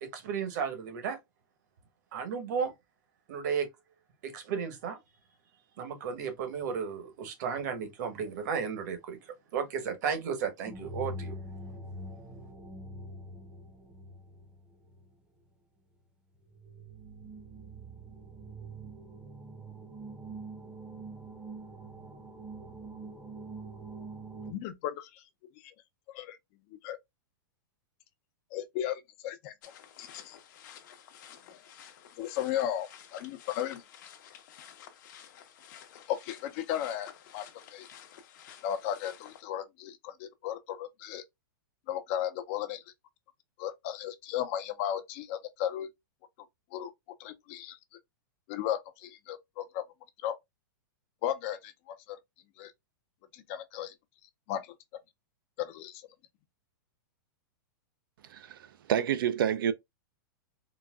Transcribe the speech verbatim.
Experience ஆகிறத விட அனுபவம் என்னுடைய எக்ஸ் எக்ஸ்பீரியன்ஸ் தான் நமக்கு வந்து எப்போவுமே ஒரு ஸ்ட்ராங்காக நிற்கும் அப்படிங்கிறது தான் என்னுடைய குறிக்கோள். Okay sir, thank you sir, thank you. Over to you. சமயம் அட்மிட் பண்ணவே ஓகே. வெற்றிக்கான மாற்றத்தை நமக்காக தொகுத்து வழங்கி கொண்டிருப்பவர், தொடர்ந்து நமக்கான இந்த போதனைகளை கொடுத்து கொண்டிருப்பவர். அதை வச்சுதான் மையமா வச்சு அந்த கரு ஒட்டும் ஒரு ஒற்றை புள்ளியிலிருந்து விரிவாக்கம் செய்து இந்த ப்ரோக்ராம் முடிக்கிறோம். வாங்க அஜய்குமார் சார், இன்று வெற்றிக்கான கதை மாற்றத்துக்கான கருவை சொல்லுங்க. Thank you chief, thank you.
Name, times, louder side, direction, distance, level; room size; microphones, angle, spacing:
voice 1, 0.0-1.2 2.1-2.7 3.3-3.7 4.2-5.0 5.8-11.4, right 6 dB, 55° right, 1.0 m, -34 dB
sound 1, 10.7-15.1 16.4-24.5, right 2 dB, 5° right, 0.6 m, -44 dB
voice 2, 24.5-25.2 25.6-25.7 26.1-26.4 26.8-27.0 28.5-29.5 30.0-30.4 31.5-31.6 32.2-33.8 36.1-37.4 37.7-37.9 38.6-41.2 41.9-42.8 43.6-45.9 46.7-46.9 47.2-47.8 48.5-49.8 50.2-50.3 51.2-52.2 52.6-52.7 53.3-53.9 54.5-54.7 55.6-56.0, left 11 dB, 40° left, 0.5 m, -35 dB
sound 2, 29.6-39.4, left 9 dB, 60° left, 0.8 m, -52 dB
voice 3, 58.2-59.7, right 9 dB, 80° right, 0.4 m, -29 dB
3.9 x 2.2 x 2.3 m
supercardioid pair, 150°, 11 cm